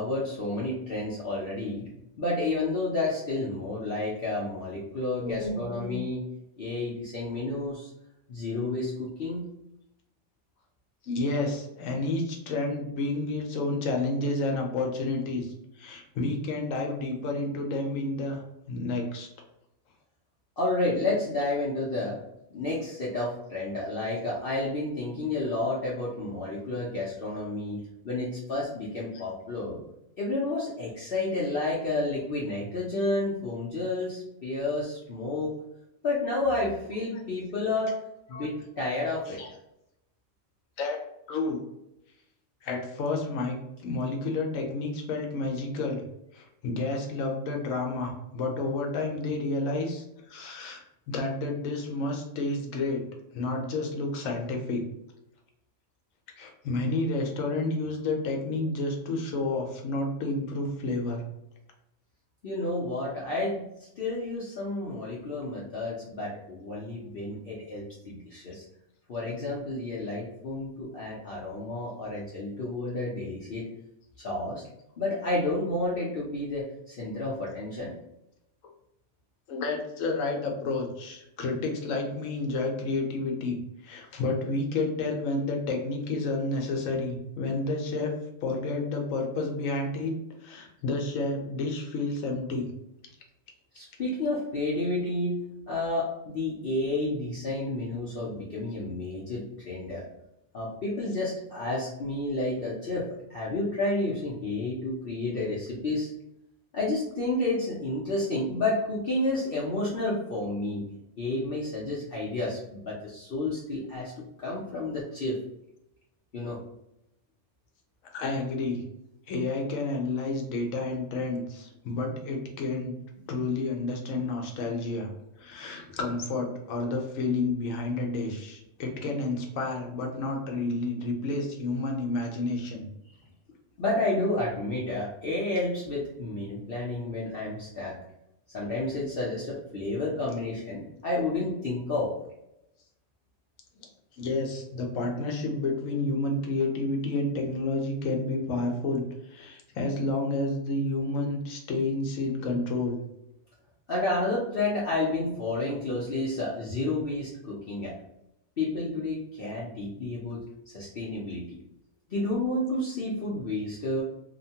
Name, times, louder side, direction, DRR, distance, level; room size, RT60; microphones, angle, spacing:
voice 1, 0.0-1.9 2.2-6.2 6.6-7.9 8.3-9.4 20.6-22.2 22.5-29.8 30.2-35.5 36.0-38.0 38.3-39.4 62.4-63.7 64.0-68.6 69.1-73.7 74.2-74.7 75.0-77.9 93.7-100.0 100.5-106.1 106.7-110.8 111.2-114.1 114.4-115.4 116.3-116.6 133.8-138.0 138.5-142.1 153.9-157.9 158.6-160.4 160.7-161.6 162.1-164.0, left 2 dB, 55° left, -5 dB, 0.7 m, -30 dB
voice 2, 5.2-6.0 11.0-19.3 38.3-38.5 39.2-39.5 40.8-41.0 41.3-41.6 42.6-46.0 46.3-50.8 51.1-53.0 53.3-54.8 56.4-61.2 79.5-88.1 88.4-90.1 90.4-92.7 101.1-101.2 118.1-118.8 119.3-123.0 123.3-125.1 125.4-132.9 143.8-143.9 144.2-153.0, left 2 dB, 80° left, 2 dB, 1.0 m, -30 dB
2.9 x 2.1 x 2.7 m, 0.85 s
omnidirectional pair, 1.4 m